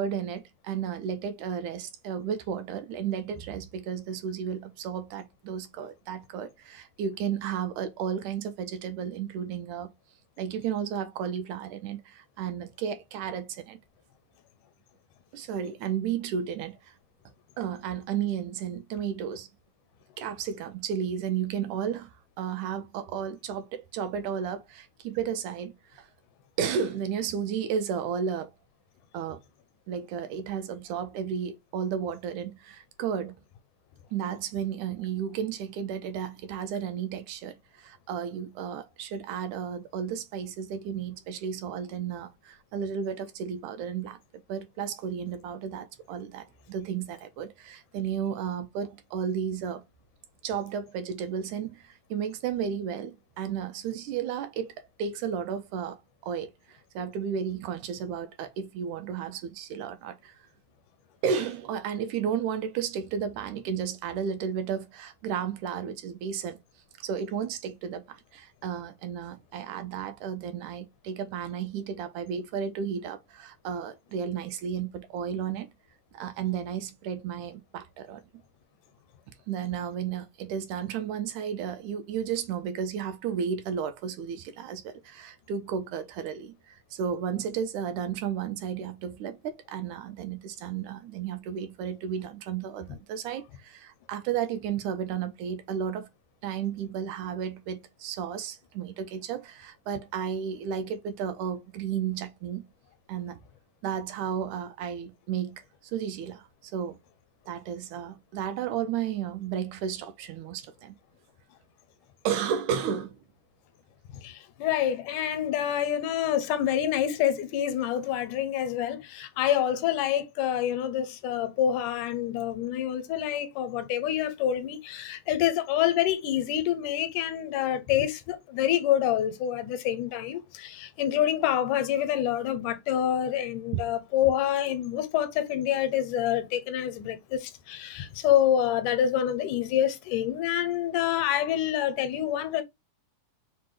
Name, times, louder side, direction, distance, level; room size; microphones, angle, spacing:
voice 1, 0.0-9.9 10.4-13.8 15.3-16.9 17.6-19.5 20.2-26.1 26.6-28.5 29.1-29.4 29.9-33.4 34.1-49.8 50.4-60.4 61.2-66.6 67.0-75.7 76.1-78.2 79.5-96.1 96.4-102.7 103.1-103.4 103.8-107.0 107.5-111.0 112.2-113.2 133.7-133.8, right 8 dB, 80° right, 2.0 m, -33 dB
voice 2, 114.2-142.6, left 11 dB, 85° left, 2.1 m, -27 dB
5.9 x 2.2 x 3.1 m
omnidirectional pair, 3.6 m